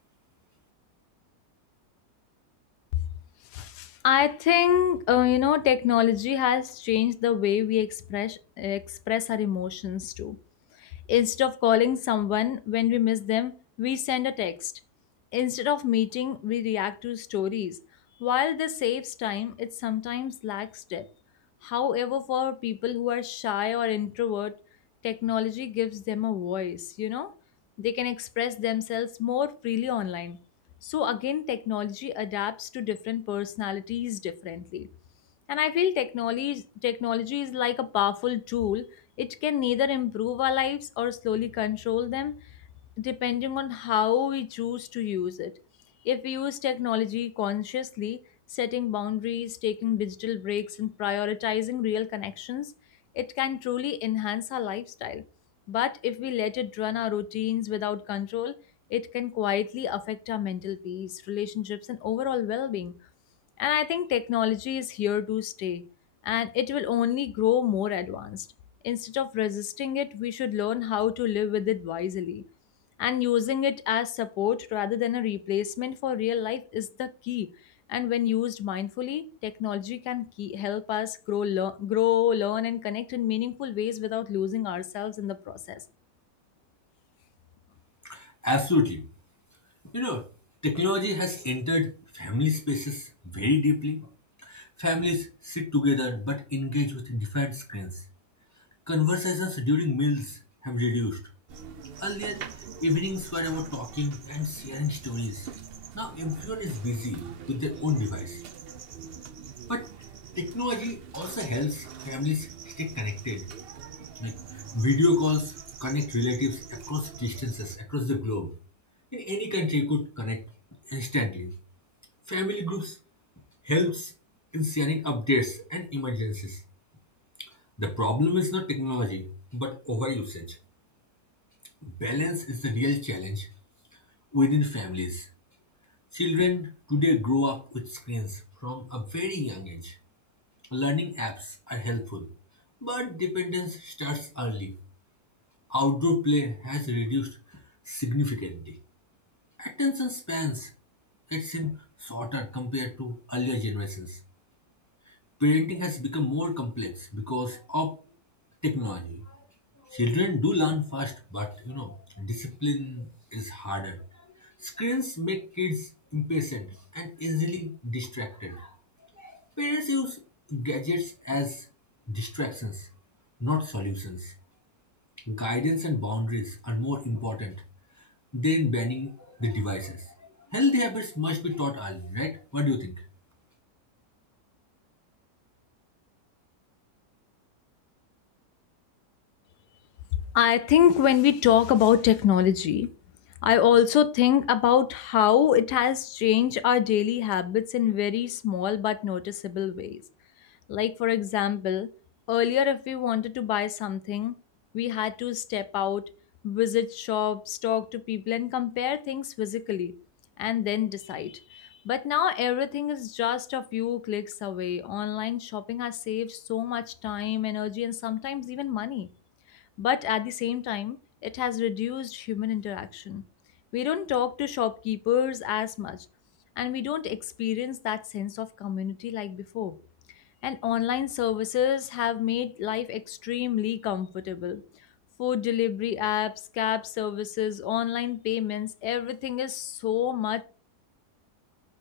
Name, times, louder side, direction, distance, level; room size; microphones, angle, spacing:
voice 1, 3.5-10.4 10.8-14.7 15.3-17.8 18.2-21.0 21.6-24.5 25.0-27.3 27.8-30.4 30.8-34.9 35.5-38.9 39.2-42.3 43.0-45.5 46.0-48.2 48.5-52.7 53.1-55.2 55.7-58.5 58.9-62.9 63.6-65.8 66.2-68.5 68.8-72.4 73.0-77.5 77.9-85.8 190.3-192.9 193.4-200.0 200.7-201.9 202.3-204.3 204.7-206.1 206.4-209.9 210.4-219.1 219.8-223.2 223.7-226.1 226.6-229.8 230.4-234.6 235.2-240.4, left 10 dB, 75° left, 1.2 m, -27 dB
voice 2, 88.0-89.1 89.9-90.3 90.6-94.1 94.4-98.0 98.9-101.2 102.0-105.5 105.9-108.4 109.7-109.9 110.4-113.5 114.2-115.5 115.8-118.5 119.1-120.4 120.9-121.5 122.3-123.0 123.6-124.1 124.5-126.6 127.4-127.5 127.8-130.6 131.8-133.5 134.3-135.3 136.1-140.0 140.7-142.3 142.8-144.8 145.7-148.7 149.6-150.7 151.3-154.2 155.4-158.0 158.6-159.4 159.8-164.0 164.4-168.7 169.2-170.2 170.5-171.6 172.1-172.9 173.4-174.3 175.3-177.6 178.3-180.1 180.5-182.9, left 2 dB, 15° left, 0.9 m, -29 dB
sound 1, 101.5-117.8, right 7 dB, 70° right, 0.5 m, -44 dB
6.2 x 4.4 x 4.9 m
omnidirectional pair, 1.8 m